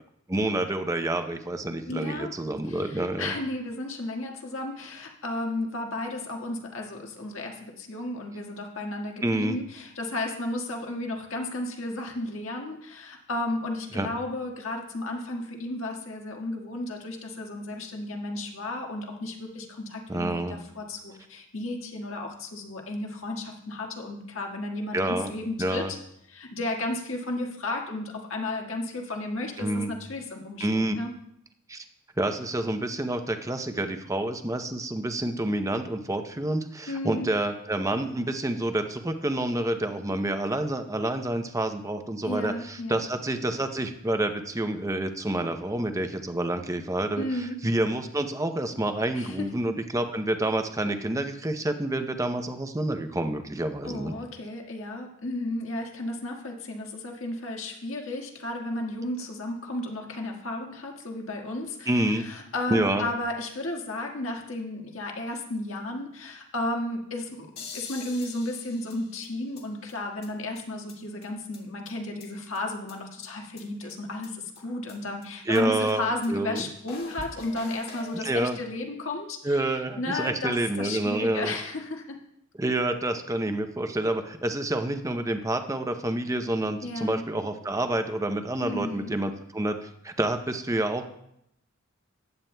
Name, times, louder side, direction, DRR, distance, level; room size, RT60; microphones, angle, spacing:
voice 1, 0.3-3.3 9.2-9.6 13.9-14.1 20.1-20.6 24.9-25.3 25.6-25.9 29.6-29.9 30.6-31.0 31.7-31.8 32.2-54.1 61.9-62.2 62.7-63.1 75.5-76.7 78.1-78.6 79.4-81.5 82.6-91.1, right 1 dB, 15° right, 7 dB, 0.6 m, -28 dB
voice 2, 1.8-2.3 2.7-26.0 26.3-31.1 36.9-37.3 42.2-43.1 47.1-47.6 49.1-49.5 53.8-82.2 86.8-87.2 88.6-89.1, left 2 dB, 75° left, 1 dB, 1.7 m, -33 dB
sound 1, 67.6-69.6 69.9-70.0 70.2-70.3 70.6-70.7 70.9-71.0 71.2-71.3 71.5-71.6 71.9-72.6 72.9-73.0 73.2-73.3 73.6-73.7 73.9-74.0 74.2-74.3 74.6-74.7 74.9-75.0 75.2-75.3 75.5-75.6 75.9-76.0 76.2-76.3 76.6-76.7 76.9-78.2, left 4 dB, 50° left, 1.8 m, -43 dB
15.0 x 10.5 x 2.2 m, 0.77 s
head